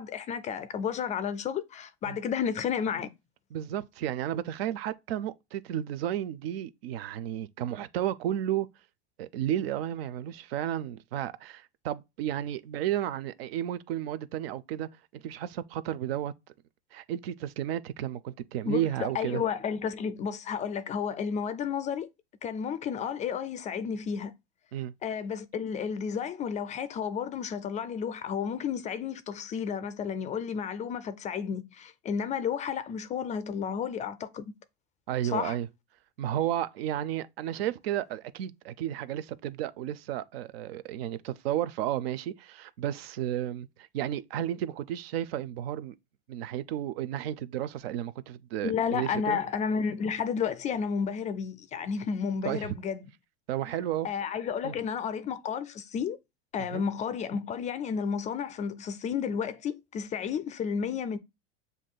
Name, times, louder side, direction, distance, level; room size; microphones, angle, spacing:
voice 1, 0.0-3.1 18.7-22.1 22.4-24.3 25.0-34.4 35.3-35.6 48.6-53.1 54.0-56.2 56.5-61.2, left 7 dB, 25° left, 0.4 m, -32 dB
voice 2, 3.5-8.7 9.2-16.3 16.9-19.4 24.7-24.9 35.1-35.7 36.2-45.9 46.3-49.4 52.4-52.8 53.5-54.1 54.6-54.7 56.7-56.8, right 11 dB, 70° right, 0.5 m, -33 dB
7.2 x 2.7 x 2.2 m
hypercardioid pair, 110°, 31 cm